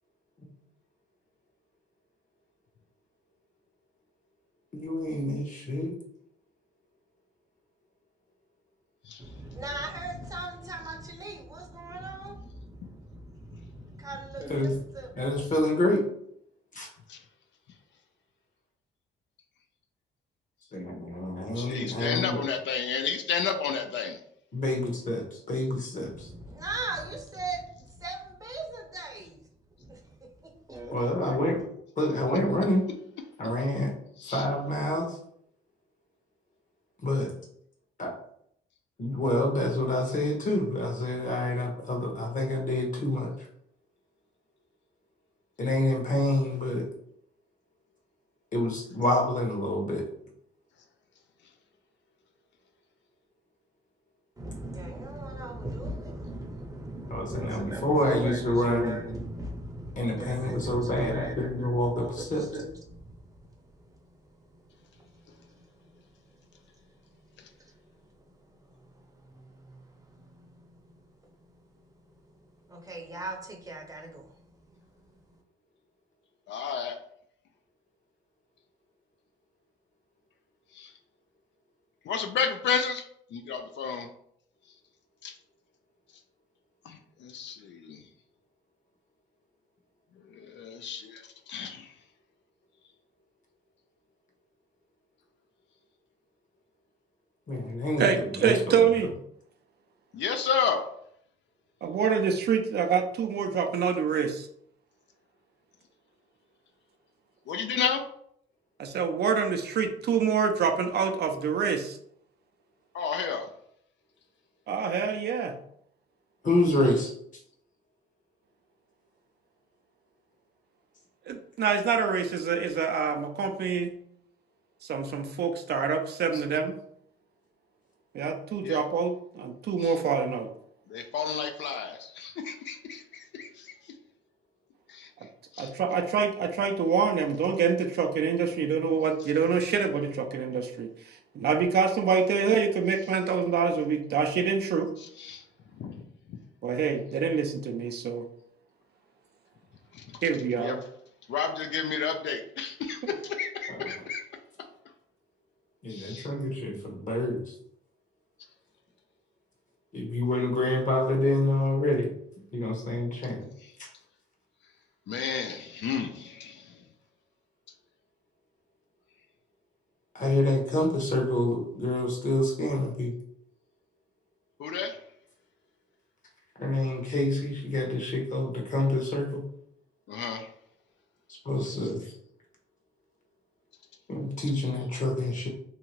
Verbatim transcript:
You ain't made shit. Now I heard Tony talking about Chanique. What's going on? Kind of look and it's feeling great. Chanique, stand up on that thing, Eddie. Stand up on that thing. Baby steps, baby steps. Nah, you said seven business days. Well, I went, look, I went running. I ran five miles, but I, well, that's what I said too. I said I ain't other. I think I did too much. It ain't in pain, but it was wobbling a little bit. Yeah, you don't want to overdo it. I was saying that before. I used to run, and the pain was so bad I couldn't walk up the steps. Okay, y'all take care. I gotta go. All right. What's the breakfast, princess? You get off the phone. Let's see. Yeah, shit. Man, hey, hey, Tony. Yes, sir. I watered the streets. I got two more dropping out the race. What you do now? I said word on the street, two more dropping out of the race. Oh, hell. Oh, hell yeah. Whose race? It, no, it's not a race. It's a, it's a, um, a company, some some folk startup, seven of them. Yeah, two yeah. drop out and two more falling out. They falling like flies. I try, I try, I try to warn them. Don't get into the trucking industry. You don't know what, you don't know shit about the trucking industry. Not because somebody tell you, hey, you can make twenty thousand dollars a week. That shit ain't true. But hey, they didn't listen to me, so here we are. Yep. Rob just gave me the update. Yeah, that trucking shit for the birds. If you weren't a grandfather then already, you gonna stand a chance. Man, hmm. I hear that Compass Circle girl still scamming people. Who that? Her name Casey. She got this shit called the Compass Circle. Uh-huh. Supposed to teaching that trucking shit.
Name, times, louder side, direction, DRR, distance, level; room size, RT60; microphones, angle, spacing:
voice 1, 4.7-5.9 14.5-14.7 15.2-16.0 16.7-16.9 20.7-22.4 24.5-26.3 30.9-31.6 32.0-32.8 33.4-33.9 34.3-35.2 37.0-37.3 38.0-38.1 39.0-43.3 45.6-46.9 48.5-50.0 57.1-58.9 60.0-62.4 97.5-98.7 116.4-117.1 153.7-153.9 155.8-157.5 159.9-162.1 162.5-163.5 163.8-163.9 170.1-173.1 176.6-179.4 181.3-182.1 184.1-185.5, left 1 dB, 40° left, 1 dB, 1.0 m, -28 dB
voice 2, 9.2-15.4 26.0-27.6 28.0-29.4 29.9-30.0 30.7-31.4 54.4-63.2 69.3-69.8 72.7-74.3, right 2 dB, 15° right, 1 dB, 0.7 m, -37 dB
voice 3, 21.5-24.2 32.0-32.1 34.2-34.5 76.5-77.0 80.7-80.9 82.0-83.1 83.3-84.1 85.2-85.3 86.9-88.0 90.2-91.9 100.1-100.8 107.5-108.0 112.9-113.5 128.6-128.8 129.8-130.0 130.9-133.7 134.9-135.1 135.5-135.7 139.6-139.7 145.0-145.4 145.8-146.0 146.3-146.4 149.9-150.2 150.6-150.8 151.3-154.2 155.9-156.3 163.6-163.7 165.1-166.8 174.6-175.0 180.1-180.5, left 6 dB, 65° left, 6 dB, 0.4 m, -32 dB
voice 4, 98.0-99.1 101.8-104.5 108.8-112.0 114.7-115.5 121.3-123.9 124.9-126.7 128.1-130.5 135.6-144.9 146.6-148.2 150.2-150.8, right 6 dB, 55° right, 5 dB, 0.4 m, -26 dB
2.8 x 2.3 x 3.0 m, 0.68 s
cardioid pair, 90°, 20 cm